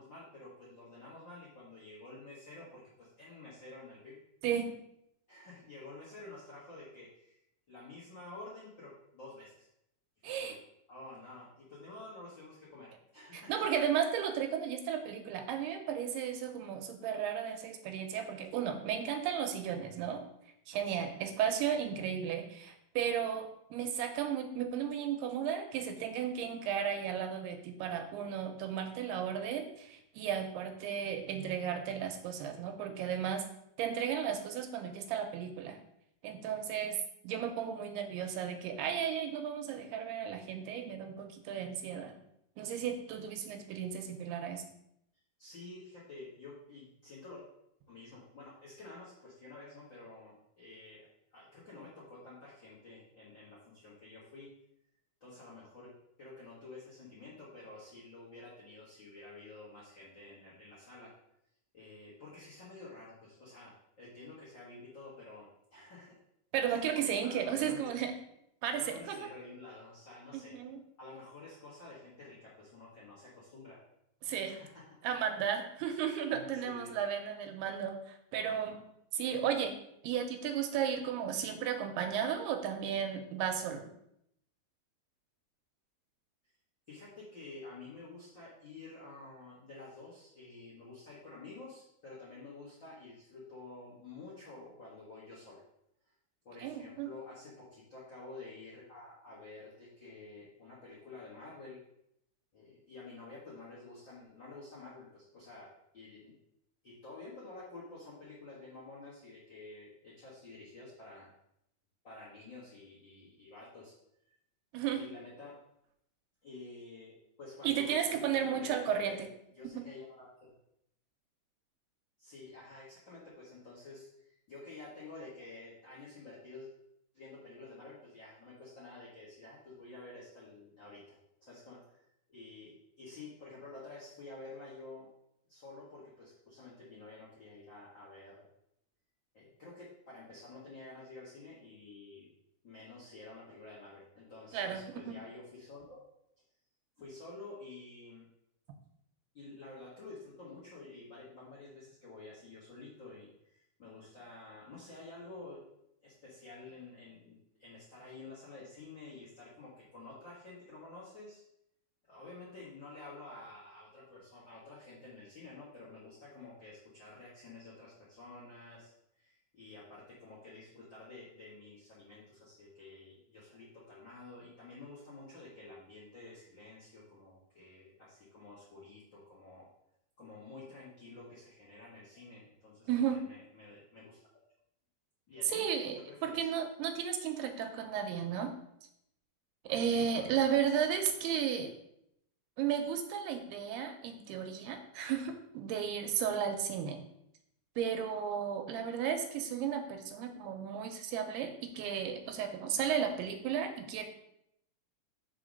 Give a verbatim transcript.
mal, pero pues lo ordenamos mal y cuando llegó el mesero, porque pues era un mesero en el V I P, sí. Llegó el mesero y nos trajo de que la misma orden, pero dos veces. Oh, no. Y pues no, no los tuvimos que comer. No, porque además te lo trae cuando ya está la película. A mí me parece eso como súper raro de esa experiencia, porque uno, me encantan los sillones, ¿no? Genial, espacio increíble, pero me saca muy, me pone muy incómoda que se tengan que encarar ahí al lado de ti para uno, tomarte la orden y aparte entregarte las cosas, ¿no? Porque además te entregan las cosas cuando ya está la película. Entonces yo me pongo muy nerviosa de que, ay, ay, ay, no vamos a dejar ver a la gente y me da un poquito de ansiedad. No sé si tú tuviste una experiencia similar a eso. Sí, fíjate, yo y siento lo mismo. Bueno, es que nada más pues fui una vez, ¿no? Pero eh, ah, creo que no me tocó tanta gente en, en la función que yo fui. Entonces a lo mejor creo que no tuve ese sentimiento, pero sí lo hubiera tenido si hubiera habido más gente en, en la sala. Eh, porque sí está medio raro, pues, o sea, entiendo que sea V I P y todo, pero Pero no quiero que se hinque, o sea, es como de, párese. no quiero ir a un lado, o sea, no sé. Ujú. A lo mejor es cosa de gente rica, pues uno que no se acostumbra. Sí, a mandar. No tenemos Sí. la vena del mando. Pero sí, oye, ¿y a ti te gusta ir como siempre acompañado o también vas solo? Fíjate que a mí me gusta ir ah, de las dos, eh, me gusta ir con amigos, pero también me gusta y disfruto mucho cuando voy yo solo. Por Ok, ujú. ejemplo, hace poquito acabo de ir a, a ver de que una película de Marvel, eh, y a mi novia pues no les gustan, no le gusta Marvel, pues, o sea, y, y todo bien, pues no la culpo, son películas bien mamonas y de que hechas y dirigidas para, para niños y, y, y vatos. Y la neta, eh, pues Y te cuando tienes que ella poner mucho al quiere, corriente. yo sé que ella va a hacer. Sí, ajá, exactamente, pues entonces yo que ya tengo de que años invertidos viendo películas de Marvel, pues ya no me cuesta nada de que decir, ah, pues voy a ver esta el- ahorita, ¿sabes cómo? Y, y sí, por ejemplo, la otra vez fui a verla yo solo porque pues justamente mi novia no quería ir a, a ver, eh, creo que para empezar no tenía ganas de ir al cine y menos si era una película de Marvel. Entonces, Claro. pues ya yo fui solo, fui solo y y la verdad que lo disfruto mucho y vari- van varias veces que voy así yo solito y me gusta, no sé, hay algo especial en, en, en estar ahí en la sala de cine y estar como que con otra gente que no conoces. Obviamente no le hablo a, a otra persona, a otra gente en el cine, ¿no? Pero me gusta como que escuchar reacciones de otras personas y aparte como que disfrutar de, de mis alimentos, así de que yo solito calmado. Y también me gusta mucho de que el ambiente de silencio, como que así como oscurito, como, como muy tranquilo que se genera en el cine. Entonces también Ujú. me, me, me gusta mucho. ¿Y a ti? ¿Tú qué Sí, porque prefieres? no, no tienes que interactuar con nadie, ¿no? Eh, la verdad es que me gusta la idea, en teoría, de ir sola al cine, pero la verdad es que soy una persona como muy sociable y que, o sea, como sale la película y quiere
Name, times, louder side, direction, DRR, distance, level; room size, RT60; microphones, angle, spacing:
voice 1, 0.0-4.1 5.3-7.4 7.7-9.7 10.2-10.5 10.9-13.6 20.8-21.1 45.4-47.4 47.9-51.1 51.3-54.5 55.2-55.9 56.2-61.1 61.7-66.1 66.7-67.9 68.7-70.5 71.0-73.8 74.4-74.8 76.3-77.1 78.4-78.8 86.9-95.6 96.4-101.8 102.5-105.7 105.9-106.3 106.8-111.3 112.0-113.9 114.9-115.5 116.4-119.2 119.5-120.5 122.2-126.7 127.1-131.1 131.4-135.1 135.5-138.5 139.3-142.3 142.6-146.0 147.0-148.3 149.3-155.6 156.0-161.4 162.1-179.7 180.2-184.2 185.3-185.6 185.9-186.5 189.9-190.3, left 3 dB, 55° left, -7 dB, 1.3 m, -50 dB
voice 2, 10.2-10.6 13.3-20.2 20.7-33.4 33.8-35.8 36.2-37.0 37.2-42.1 42.6-44.6 66.5-68.1 68.6-69.3 70.3-70.8 74.2-74.6 75.0-78.8 79.1-79.7 80.0-83.9 96.6-97.1 114.7-115.0 117.6-119.2 119.8-119.9 144.5-145.2 182.9-183.2 185.5-188.5 189.7-191.7 192.6-197.0 197.8-204.1, right 8 dB, 85° right, 6 dB, 2.7 m, -34 dB
5.0 x 4.8 x 5.2 m, 0.77 s
omnidirectional pair, 4.5 m